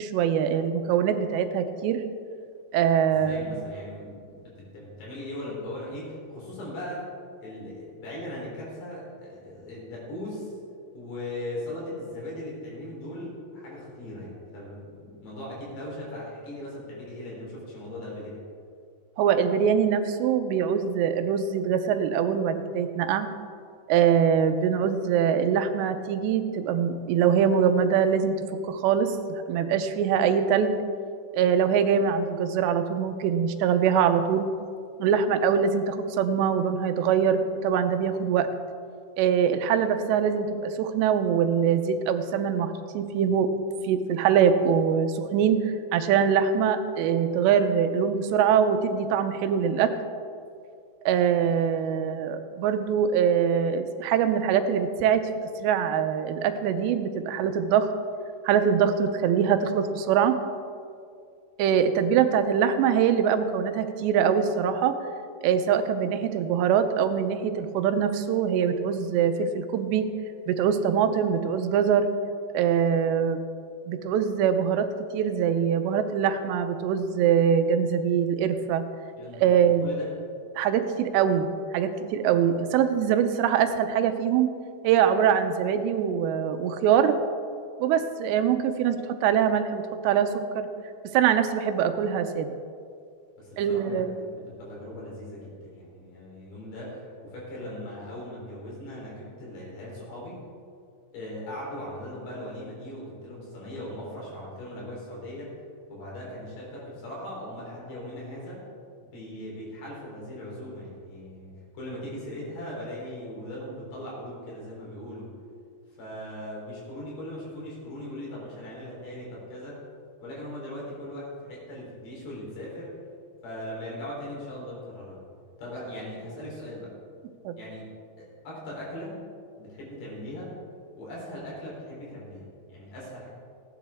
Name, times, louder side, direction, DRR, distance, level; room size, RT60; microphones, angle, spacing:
voice 1, 0.0-2.0 2.7-3.5 19.2-23.3 23.9-28.4 28.6-29.2 29.5-30.8 31.3-34.5 35.0-38.5 39.2-43.5 43.8-49.9 51.1-55.3 55.6-57.9 58.4-60.4 61.6-65.0 65.4-70.1 70.5-72.1 72.5-73.4 73.9-74.9 75.1-78.8 79.3-79.9 80.6-84.5 84.8-87.2 87.8-90.7 91.1-92.6 93.6-94.1 127.4-127.6, right 8 dB, 85° right, 9 dB, 2.9 m, -23 dB
voice 2, 3.1-7.0 7.4-10.5 10.9-18.3 79.2-80.1 93.4-100.3 101.1-105.5 105.9-108.6 109.0-115.3 116.0-119.8 120.2-122.9 123.4-125.2 125.6-126.9 127.6-127.8 128.2-129.2 129.6-130.5 131.0-133.3, left 1 dB, 70° left, -5 dB, 5.6 m, -39 dB
16.5 x 10.5 x 3.6 m, 2.3 s
omnidirectional pair, 4.9 m